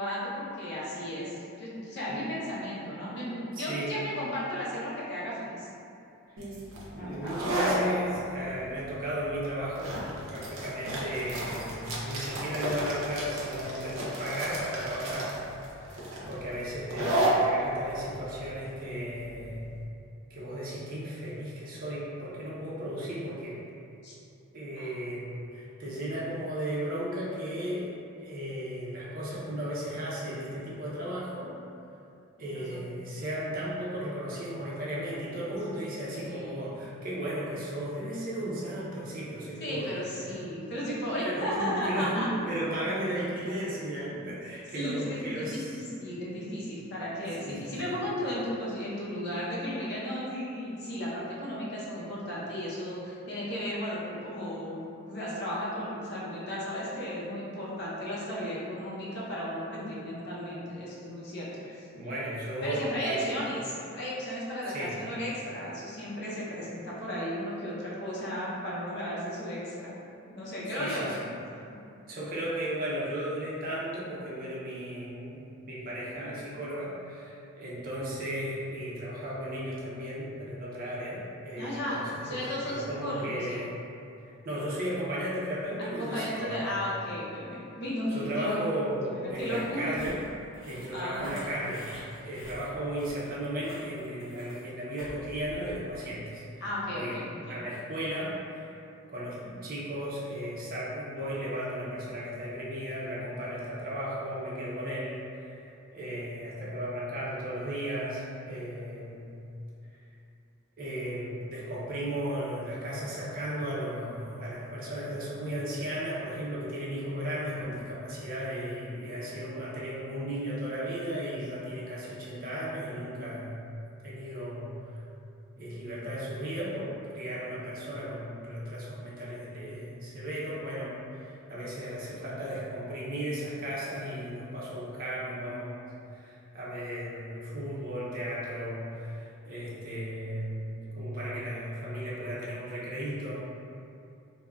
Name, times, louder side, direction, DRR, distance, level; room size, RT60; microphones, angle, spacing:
voice 1, 0.0-5.7 7.0-7.3 24.0-24.2 24.8-24.9 32.5-32.8 36.0-36.7 39.6-42.3 44.7-61.9 62.6-69.9 70.3-71.2 81.6-83.6 86.0-88.6 89.1-90.0 90.9-91.4 96.6-97.6, equal, 50° left, -7 dB, 0.6 m, -34 dB
voice 2, 3.5-4.0 6.9-15.3 15.7-15.9 16.3-19.7 20.3-23.6 24.5-27.9 28.2-31.6 32.4-40.3 41.1-45.7 47.4-48.0 61.9-63.3 64.6-65.0 70.7-71.2 72.1-83.8 84.4-86.7 88.1-90.2 90.7-91.9 92.2-96.4 96.9-98.8 99.1-109.5 110.8-123.6 124.0-125.0 125.6-143.4, equal, 40° right, -7 dB, 0.5 m, -35 dB
sound 1, 6.4-19.8, right 1 dB, 85° right, 0.6 m, -33 dB
sound 2, 89.3-95.9, equal, ahead, 0.7 m, -49 dB
3.6 x 2.0 x 2.2 m, 2.6 s
head